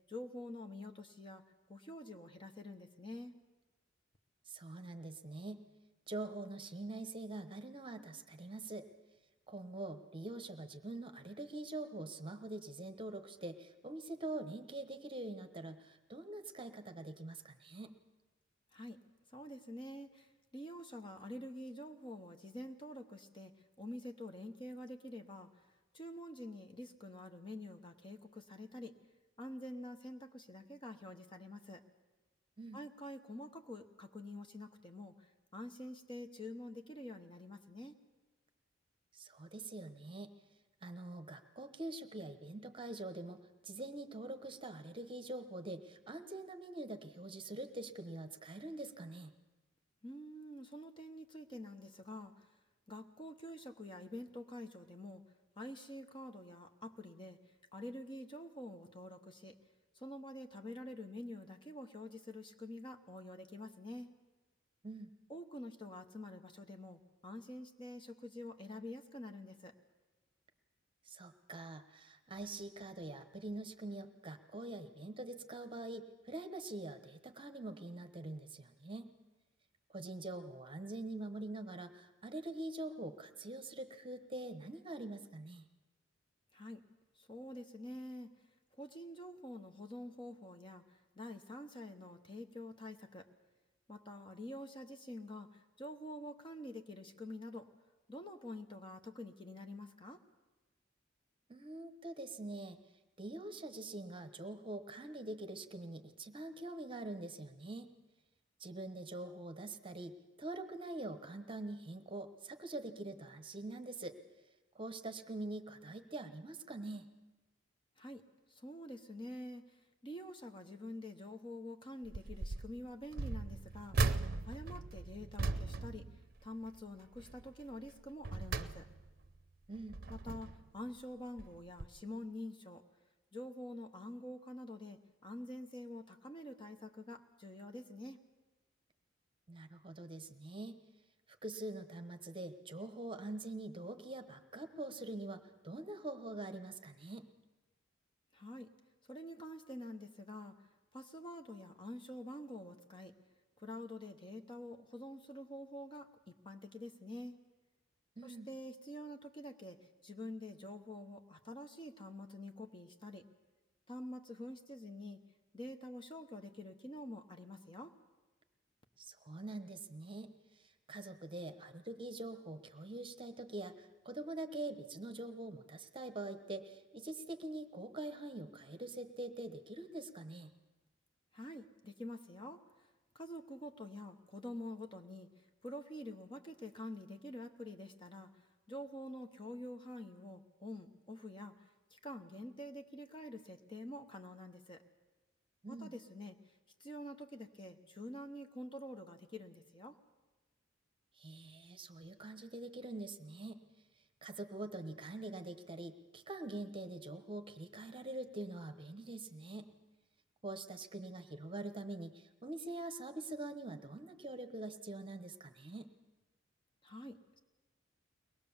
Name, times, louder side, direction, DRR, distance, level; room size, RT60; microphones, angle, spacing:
voice 1, 0.1-1.4 1.7-3.3 18.7-19.0 19.3-23.5 23.8-25.6 25.9-29.0 29.4-31.8 32.7-38.0 50.0-52.5 52.9-55.2 55.6-57.4 57.7-59.5 59.9-64.1 65.3-69.7 86.5-86.8 87.2-88.3 88.7-93.3 93.9-97.7 98.1-100.2 118.0-118.2 118.5-119.6 120.0-124.1 124.4-126.1 126.4-128.9 130.1-132.8 133.3-138.2 148.3-148.7 149.0-150.6 150.9-153.1 153.6-157.3 158.2-163.3 163.9-165.2 165.5-167.9 181.3-182.9 183.1-185.3 185.6-188.4 188.7-194.8 195.7-196.3 196.8-200.0 216.8-217.4, left 1 dB, 25° left, 6 dB, 1.0 m, -47 dB
voice 2, 4.5-5.6 6.1-8.9 9.5-17.9 32.6-32.8 39.1-40.3 40.8-49.3 64.8-65.1 71.1-79.1 79.9-85.6 101.5-102.8 103.2-107.9 108.6-114.1 114.7-117.1 129.7-130.0 139.5-140.8 141.3-147.2 158.2-158.5 169.0-170.3 170.9-180.5 195.6-195.9 201.2-203.6 204.2-209.7 210.4-215.9, right 2 dB, 25° right, 8 dB, 1.0 m, -45 dB
Rumbling Metal Drawer, 122.0-122.7 123.1-126.8 127.2-127.5 128.0-129.3 129.8-130.7 131.4-131.5 131.8-131.9, right 3 dB, 50° right, 0.7 m, -38 dB
22.5 x 19.5 x 7.1 m, 1.1 s
head